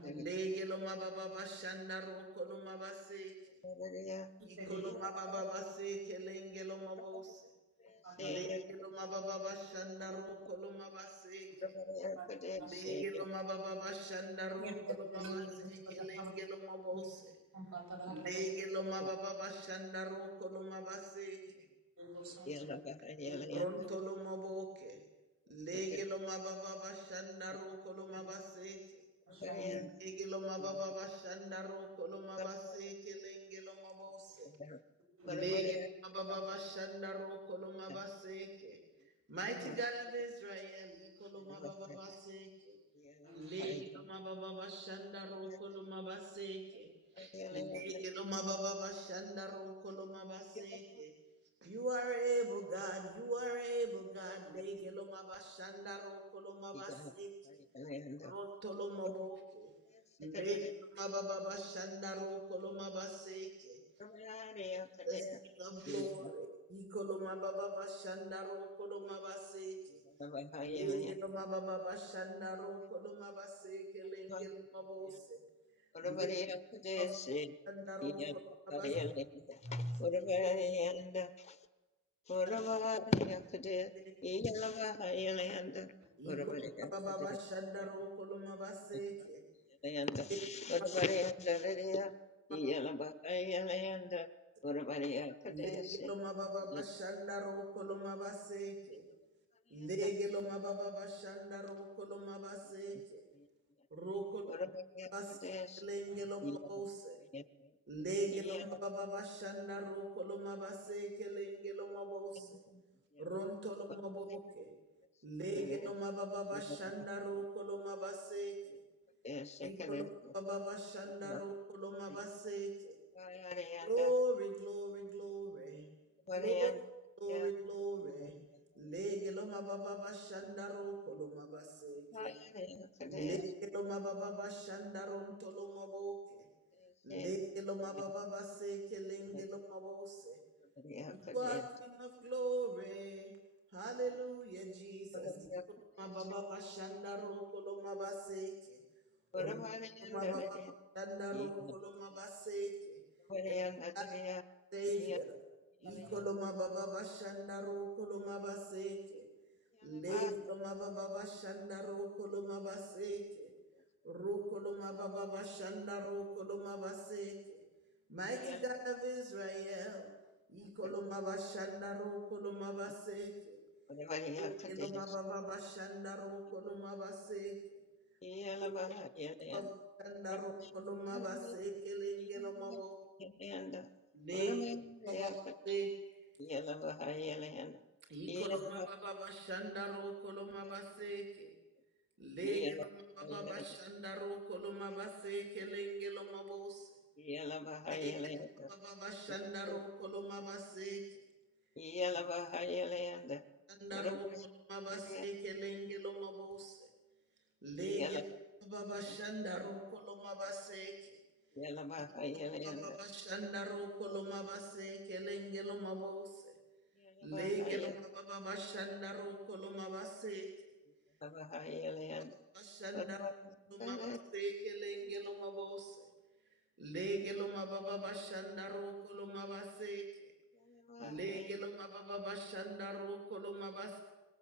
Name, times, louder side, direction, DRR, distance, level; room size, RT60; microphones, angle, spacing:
voice 1, 0.0-3.6 4.5-7.5 8.2-11.5 12.6-17.4 18.1-21.7 23.5-25.0 25.5-29.0 29.7-34.5 35.3-35.8 36.0-38.8 39.3-42.8 43.3-46.9 47.2-51.1 51.6-57.6 58.2-59.7 60.2-60.6 60.9-63.8 65.1-70.0 70.7-75.4 76.0-76.2 77.0-77.1 77.7-78.2 78.8-78.9 82.5-82.6 86.2-86.5 86.9-89.4 95.5-99.1 99.7-103.2 103.9-104.4 105.1-105.4 105.8-106.4 106.7-107.2 107.9-112.6 113.2-114.7 115.2-118.8 119.6-120.0 120.3-123.0 123.8-125.9 126.3-126.7 127.2-128.3 128.8-132.3 133.1-133.4 133.7-136.5 137.0-140.4 141.3-143.3 143.7-145.3 146.0-148.8 149.3-149.6 150.1-150.6 150.9-153.0 153.4-153.5 154.0-154.1 154.7-155.3 155.8-159.3 159.8-163.5 164.0-167.6 168.1-170.1 170.5-173.6 174.4-177.8 179.5-179.7 180.0-182.9 184.1-184.6 185.1-185.9 188.1-191.5 192.2-196.9 198.0-198.1 198.7-201.2 203.8-204.3 204.7-206.9 207.6-208.2 208.6-211.2 212.6-216.5 217.2-220.5 222.5-223.2 223.7-226.1 226.8-230.3 231.0-234.0, right 1 dB, 50° right, 3 dB, 3.3 m, -42 dB
voice 2, 3.6-4.3 4.7-5.0 7.8-8.6 11.6-13.2 22.5-23.6 25.9-26.0 29.3-29.9 32.4-32.8 34.6-34.8 35.2-35.9 39.7-39.8 41.5-42.0 43.0-44.0 45.5-45.6 47.2-48.0 50.5-50.6 56.7-57.1 57.5-58.3 59.9-60.0 60.3-60.7 64.0-65.4 65.9-66.3 70.2-71.1 74.3-74.5 75.9-77.5 78.0-78.3 78.7-81.6 82.3-83.9 84.2-85.9 86.3-86.9 89.8-92.1 92.5-94.3 94.6-96.1 96.7-96.8 100.0-100.1 103.4-103.5 104.5-105.1 105.4-105.8 106.4-106.6 107.3-107.7 108.4-108.8 112.4-112.5 112.7-112.8 114.3-114.4 115.6-115.9 119.2-120.1 121.2-121.4 123.2-124.1 126.3-126.8 127.3-127.5 128.2-128.3 132.1-133.4 136.8-137.3 139.3-139.4 140.8-141.6 145.1-145.6 146.0-146.1 149.3-150.7 151.3-151.7 153.3-154.4 155.0-155.2 155.8-156.1 160.1-160.3 168.4-168.6 173.9-175.1 178.2-179.7 180.3-180.4 180.8-181.5 182.2-182.8 183.2-183.9 184.3-185.3 186.4-187.8 188.3-188.9 192.4-192.9 193.2-193.6 197.2-198.7 199.7-199.8 201.8-203.4 203.9-204.5 204.9-205.3 207.9-208.2 211.6-213.0 214.1-214.2 217.0-217.9 221.2-222.4 222.9-223.3 223.7-224.2 228.7-228.8 230.7-231.5, left 3 dB, 30° left, 14 dB, 0.9 m, -41 dB
voice 3, 4.6-5.0 8.0-8.4 10.0-10.1 12.2-12.3 12.6-12.7 14.6-14.7 15.1-15.4 16.2-16.3 16.9-17.0 17.5-18.4 22.0-22.8 23.2-23.4 29.3-29.8 35.2-35.6 39.5-39.7 43.2-43.5 79.6-80.0 156.0-156.1, right 1 dB, 70° right, 2 dB, 7.2 m, -45 dB
25.5 x 20.0 x 8.6 m, 1.1 s
head